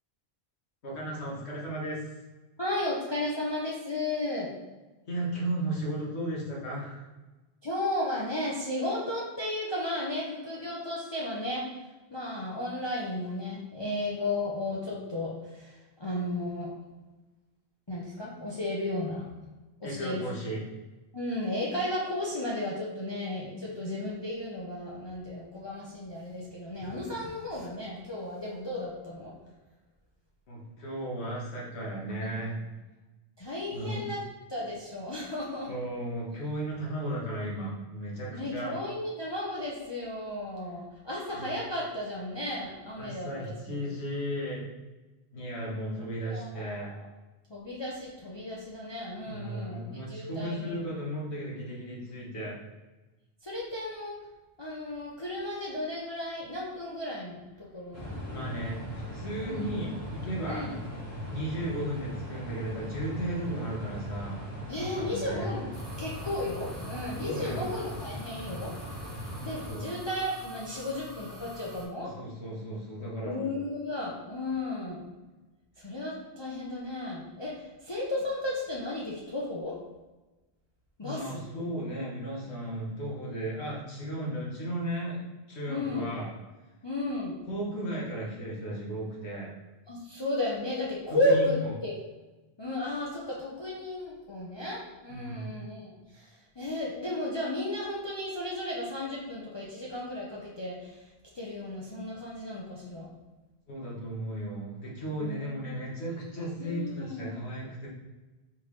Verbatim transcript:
若菜さんお疲れ様です。はい、お疲れ様です。いや、今日も仕事どうでしたか？今日はね、仕事っていうかまあね、副業としてはね、まあオンラインのね、英語をちょっと、あの、何ですか教えるような、教英会話える。講師。うん、英会話講師まではちょっとね、ちょっと自分で言うのが、なんていうの、おこがましいんであれですけどね、あのさんの方がね、今日はでもどうだったの？もう今日は朝からね、大もう、変だったでしょ。もう、もう教員の卵だから今、めちゃくね、教ちゃ員の卵ですよ。朝早かったじゃんね。雨だ朝ったし。しちじにはもう飛び出して、飛び出し、飛び出しだね。うんうん。もう、で、渋もう遅刻する滞に。かと思ったけどギリギリついて、それってあの、あの、車でどれぐらい、何分ぐらいのところなの？まあね、普通に行けばうん。にじゅうごふんで着くんだけど、やっぱ渋滞部分あるからさ、えー、25あのね、分結構よ。うん、25分も大変よ。で、渋滞あると何、よん、ごじゅっぷんかかっちゃうかも。そうそうそうそう、だからもう、うーわ、うん。それは大変だね。え、生徒さんたちって何でき、徒歩？バまあス？そうね、皆さん徒歩で、あ、違うんだ。うちのね、中学うん。は、うん。校区外から来てる人たちが多くて、あ、そうだよね。だって校特認校。区って、うん、ああ、そっか、特認校ね。うんうんうん。えーでもじゃあみんな本当にそれぞれがさんじゅっぷんとかいちじかんくらいかけて来てるような、そんな感じなのかしら。そうだと思うよ。で、今日ね、でもね、めちゃくちゃう生徒たちがん。可愛くて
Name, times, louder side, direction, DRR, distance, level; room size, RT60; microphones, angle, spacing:
voice 1, 0.8-2.0 5.1-7.0 19.8-20.6 30.5-32.5 33.7-34.1 35.7-38.7 41.4-41.5 43.0-44.6 45.3-46.9 49.3-52.6 58.3-60.7 61.3-64.4 64.8-65.5 67.2-67.6 69.7-69.9 72.1-73.4 81.0-85.2 85.5-86.3 87.5-89.5 91.2-91.5 95.1-95.5 103.7-107.9, right 1 dB, 80° left, -4 dB, 1.6 m, -35 dB
voice 2, 2.6-4.5 7.6-11.7 12.1-15.7 16.0-16.7 17.9-19.2 19.8-20.3 21.1-29.3 32.2-32.3 33.4-34.2 34.5-35.7 38.3-43.3 43.7-43.8 46.2-46.7 47.5-50.8 53.4-54.2 54.6-58.2 59.5-59.8 60.5-60.8 64.7-65.7 66.0-68.8 69.4-72.1 73.2-75.1 75.8-79.8 81.0-81.4 85.7-86.1 86.8-87.4 89.9-92.0 92.6-101.0 101.3-103.1 105.2-105.7 106.6-107.4, left 1 dB, 30° left, -5 dB, 0.6 m, -34 dB
sound 1, 57.9-69.7, equal, 15° left, 1.4 m, -39 dB
sound 2, 65.7-71.9, left 1 dB, 40° right, 1.6 m, -47 dB
4.5 x 3.5 x 3.1 m, 1.1 s
omnidirectional pair, 1.1 m